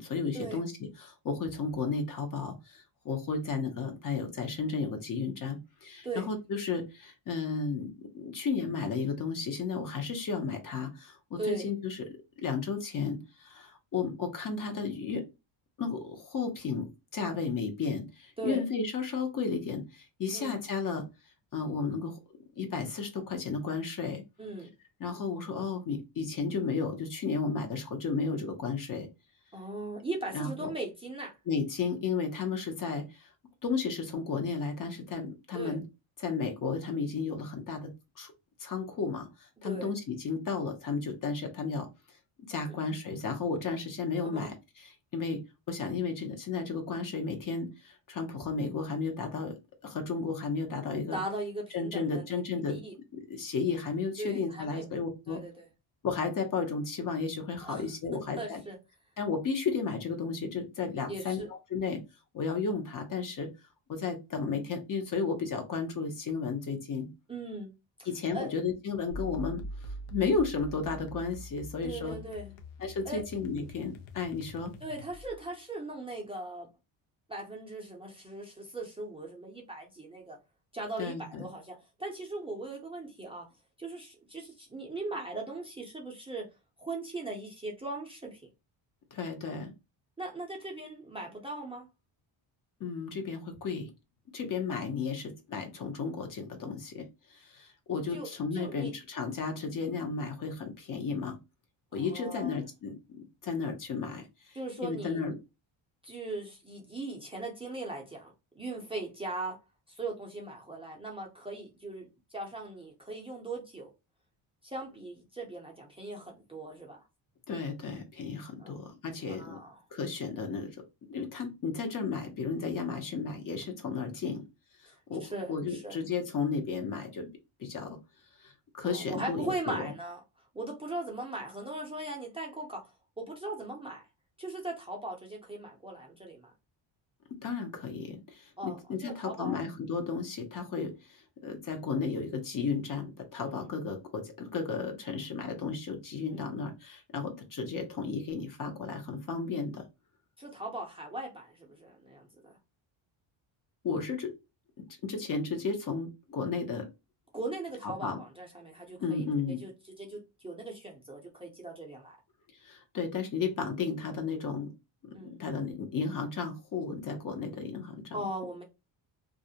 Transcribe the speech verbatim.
所以有一些东对。西我会从国内淘宝，我会在那个它有在深圳有个集运站。然对。后就是，嗯，去年买了一个东西，现在我还是需要买它。我最对。近就是两周前，我我看它的运那个货品价位没变，运对。费稍稍贵了一点，一下嗯。加了，呃，我们那个一百四十多块钱的关税。嗯。然后我说：“哦，以以前就没有，就去年我买的时候就没有这个关税。”哦，一百四十多然后美金呐。美金，因为他们是在东西是从国内来，但是在他对。们在美国，他们已经有了很大的储仓库嘛，他们东对。西已经到了，他们就但是他们要加关税。然后我暂时先没有哦。买，因为我想因为这个现在这个关税每天川普和美国还没有达到和中国还没有达到一个达到一个真正的平等的真正的，协议。呃，协议还没有确对，定下来，还没所以我说，对对对。我还在抱一种期望，也许会好一些，我还在是。但我必须得买这个东西，这在两三周也是。之内我要用它，但是我在等每天因为所以我比较关注新闻最近。嗯，以前我觉呃得新闻跟我们没有什么多大的关系，所以对对说对，但是最哎近每天哎，你说。对，它是它是弄那个百分之什么十十四十五什么一百几那个，加到一对对。百多好像。但其实我我有一个问题啊，就是就是你你买的东西是不是婚庆的一些装饰品？对对。那那在这边买不到吗？嗯，这边会贵，这边买你也是买从中国进的东西，我就就从那边就你厂家直接那样买会很便宜嘛。我一直在那儿哦。嗯，在那儿去买，就是因说你为在那儿就是以以以前的经历来讲，运费加所有东西买回来，那么可以就是加上你可以用多久，相比这边来讲便宜很多是吧？对对，便宜很嗯，多，而且哇。可选的那种因为它你在这儿买，比如你在亚马逊买也是从那儿进，我我就直是是。接从那边买就比比较可哦，我选度还不会也多。买呢，我都不知道怎么买。很多人说：“呀，你代购搞。”我不知道怎么买，就是在淘宝直接可以买过来这里吗？当然可以，你哦，你在在淘宝买淘宝很多东西，它会，呃，在国内有一个集运站的，淘宝各个国家各个城市买的东西就集运到那儿，然后它直接统一给你发过来，很方便的。是淘宝海外版是不是那样子的？我是之之之前直接从国内的国内那个淘宝淘宝网站上面，它就可以直接就嗯嗯。直接就有那个选择，就可以寄到这边来。对，但是你得绑定它的那种嗯，嗯。它的那银行账户，你在国内的银行账哦，户。我没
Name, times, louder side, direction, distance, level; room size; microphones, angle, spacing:
voice 1, 0.0-15.3 15.8-21.1 21.5-22.2 22.6-24.2 25.0-29.1 30.3-30.7 31.5-33.3 33.6-35.8 36.2-38.3 38.6-41.9 42.4-49.5 49.8-51.2 51.7-52.8 53.1-55.4 56.0-58.6 59.2-62.0 62.3-63.5 63.9-67.1 68.0-72.1 72.8-74.7 81.0-81.5 89.1-89.7 92.8-93.9 94.3-101.4 101.9-105.4 117.5-119.6 119.9-120.7 121.1-124.4 124.8-127.3 127.6-128.0 128.4-129.9 137.3-149.8 153.8-154.3 154.8-156.9 157.8-158.2 159.0-159.7 162.6-164.7 165.0-168.3, left 5 dB, 40° left, 0.7 m, -33 dB
voice 2, 11.4-11.7 18.4-18.6 20.3-20.6 24.4-24.7 29.5-31.4 35.5-35.8 39.6-39.9 42.7-42.8 51.1-52.4 52.7-52.9 54.2-54.9 55.3-55.7 57.6-57.8 58.4-58.8 61.1-61.5 67.3-67.7 68.0-68.1 68.3-68.5 71.8-72.6 73.1-73.2 74.8-76.7 77.3-80.4 80.7-83.5 83.8-86.5 86.8-88.4 90.2-91.9 98.1-98.9 101.9-102.6 104.5-105.2 106.0-109.6 109.9-113.9 114.6-117.0 118.6-118.7 119.4-119.8 125.2-125.9 128.8-130.2 130.5-134.0 134.4-136.5 138.6-139.6 143.5-143.7 146.3-146.5 150.4-152.5 157.3-159.2 159.6-159.7 160.0-162.1 165.1-165.4 168.1-168.6, right 2 dB, 10° right, 0.5 m, -39 dB
sound 1, 69.1-75.5, equal, 80° left, 0.6 m, -44 dB
2.4 x 2.0 x 2.7 m
cardioid pair, 115°, 48 cm